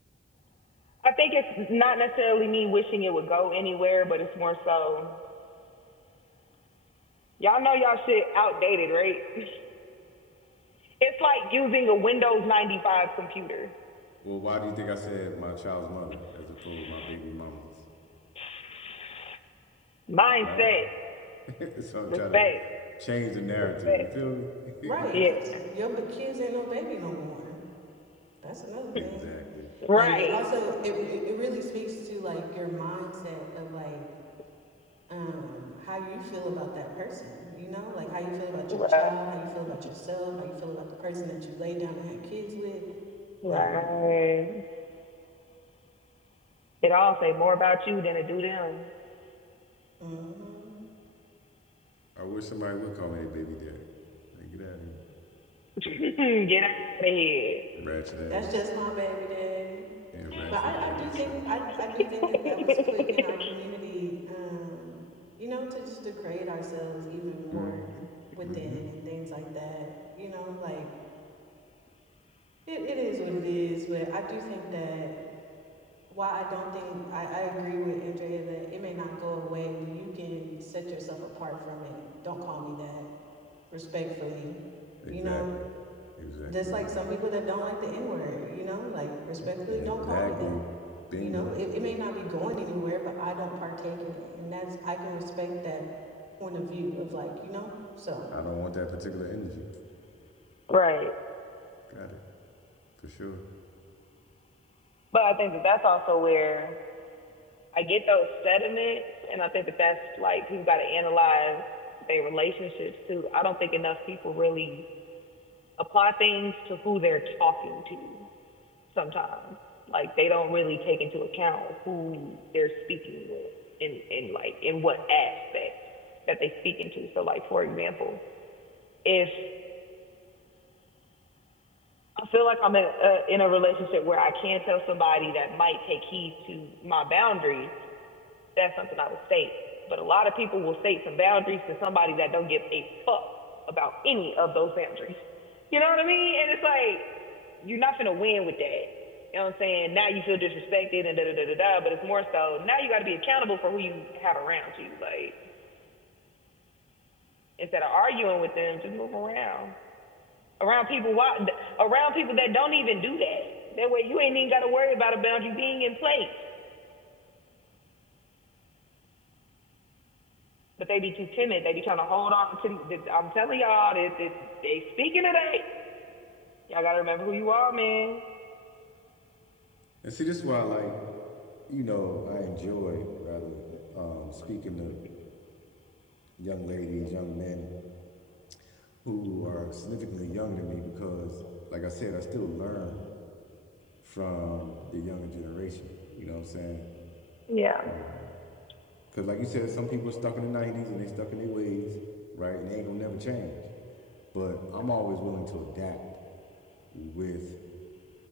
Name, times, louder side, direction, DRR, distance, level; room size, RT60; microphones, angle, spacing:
voice 1, 1.0-5.1 7.4-9.6 11.0-13.7 16.6-17.1 18.4-19.4 20.1-20.9 22.1-22.6 23.6-24.1 25.1-25.4 29.8-30.4 38.7-39.3 43.4-44.6 46.8-48.9 55.8-57.6 60.3-60.5 62.4-62.8 63.4-63.5 100.7-101.1 105.1-106.8 107.7-111.6 112.1-114.8 115.9-118.2 119.0-119.5 119.9-123.5 123.8-125.7 126.3-128.2 129.0-129.5 132.2-137.7 138.6-139.5 139.9-143.2 143.7-145.2 145.7-147.0 147.6-148.9 149.3-155.3 157.6-159.7 160.6-163.5 163.8-166.3 170.9-174.3 174.6-175.6 176.7-178.2 187.0-187.1 197.5-197.9, left 3 dB, 30° left, 12 dB, 0.6 m, -25 dB
voice 2, 14.2-17.7 20.4-20.7 21.6-22.4 23.0-25.2 28.9-29.7 52.2-53.8 54.3-55.0 57.8-58.5 60.1-60.5 60.8-61.4 67.5-68.1 68.4-68.8 85.0-85.6 86.2-86.9 89.4-90.6 91.1-91.5 98.3-99.6 101.9-102.2 103.0-103.4 180.0-181.0 181.7-185.0 186.4-187.7 189.1-191.4 191.7-193.0 194.1-196.9 197.9-198.3 199.1-201.9 202.3-203.6 204.3-206.0 206.9-207.4, left 2 dB, 70° left, 5 dB, 1.6 m, -34 dB
voice 3, 24.8-27.6 28.4-29.3 29.9-34.1 35.1-42.8 43.5-44.1 50.0-50.8 58.3-59.9 60.2-65.1 65.4-67.9 68.3-70.9 72.7-75.2 76.1-83.1 83.7-84.6 85.1-85.5 86.5-90.6 91.2-96.0 96.4-97.7 98.0-98.3, right 1 dB, 40° right, 1 dB, 3.1 m, -34 dB
21.0 x 18.0 x 8.8 m, 2.8 s
head